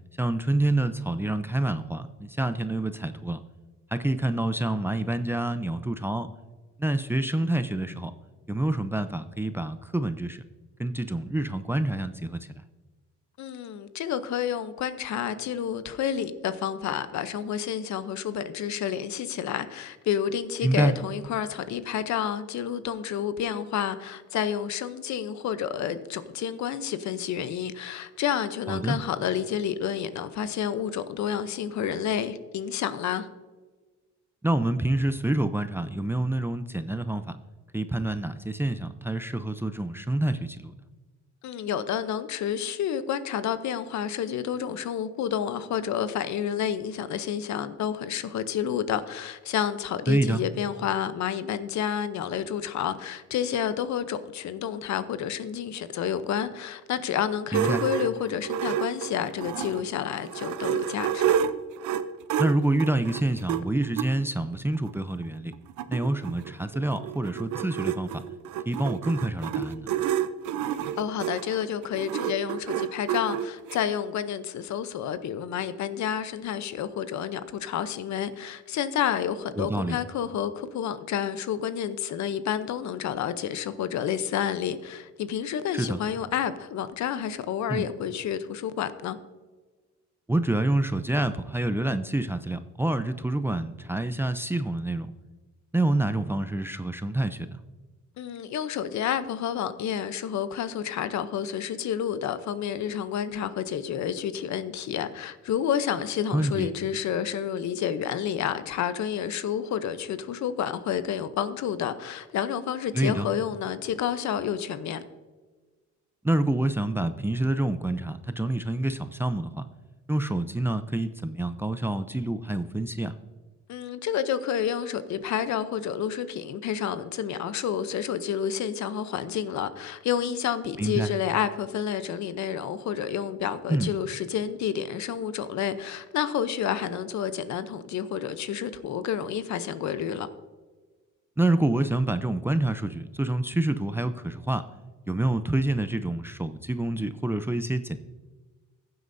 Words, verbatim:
像春天的草地上开满了花，夏天呢又被踩秃了，还可以看到像蚂蚁搬家、鸟筑巢。那学生态学的时候，有没有什么办法可以把课本知识跟这种日常观察相结合起来？嗯，这个可以用观察、记录、推理的方法，把生活现象和书本知识联系起来。比如定期给明白。同一块儿草地拍照，记录动植物变化，再用生境或者种间关系分析原因，这样就能更好的，好的理解理论，也能发现物种多样性和人类影响啦。那我们平时随手观察，有没有那种简单的方法可以判断哪些现象它是适合做这种生态学记录的？嗯，有的能持续观察到变化、涉及多种生物互动啊，或者反映人类影响的现象，都很适合记录的。像草可以的。地季节变化、蚂蚁搬家、鸟类筑巢，这些都和种群动态或者生境选择有关。那只要能看出明白。规律或者生态关系啊，这个记录下来就都有价值。那如果遇到一个现象，我一时间想不清楚背后的原理，那有什么查资料或者说自学的方法，可以帮我更快找到答案呢？哦，好的，这个就可以直接用手机拍照，再用关键词搜索，比如蚂蚁搬家、生态学或者鸟筑巢行为。现在啊有很多公有道理。开课和科普网站，输入关键词呢，一般都能找到解释或者类似案例。你平时更是的。喜欢用 App、网站，还是偶尔也嗯，会去图书馆呢？我主要用手机 app 还有浏览器查资料，偶尔去图书馆查一下系统的内容。那有哪种方式是适合生态学的？嗯，用手机 app 和网页适合快速查找和随时记录的，方便日常观察和解决具体问题。如果想系统梳理没问题。知识、深入理解原理啊，查专业书或者去图书馆会更有帮助的。两种方式结可以的。合用呢，既高效又全面。那如果我想把平时的这种观察，它整理成一个小项目的话，用手机呢可以怎么样高效记录还有分析啊？嗯，这个就可以用手机拍照或者录视频，配上文字描述，随手记录现象和环境了。用印象笔明白。记这类 app 分类整理内容，或者用表格记录嗯，时间、地点、生物种类。那后续啊还能做简单统计或者趋势图，更容易发现规律了。那如果我想把这种观察数据做成趋势图还有可视化，有没有推荐的这种手机工具，或者说一些简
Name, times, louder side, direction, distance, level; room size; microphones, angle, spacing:
voice 1, 0.2-3.4 3.9-6.3 6.8-8.1 8.5-10.4 10.8-12.4 20.6-21.0 28.7-29.0 34.4-37.4 37.7-40.7 50.1-50.4 57.5-57.8 62.4-65.5 65.9-68.2 68.7-69.9 79.6-80.0 85.7-86.0 87.7-87.9 90.3-95.1 95.7-97.6 106.3-106.7 112.9-113.3 116.2-119.6 120.1-123.1 130.8-131.1 133.7-133.9 141.4-144.6 145.1-148.0, right 1 dB, 10° right, 0.5 m, -27 dB
voice 2, 13.4-33.3 41.4-61.3 71.0-89.2 98.2-115.0 123.7-140.3, left 9 dB, 65° left, 0.7 m, -30 dB
sound 1, 57.5-59.8 60.2-64.1 64.9-65.0 65.3-65.4 65.5-73.8, right 9 dB, 75° right, 0.6 m, -29 dB
15.0 x 7.8 x 2.6 m
cardioid pair, 90°, 30 cm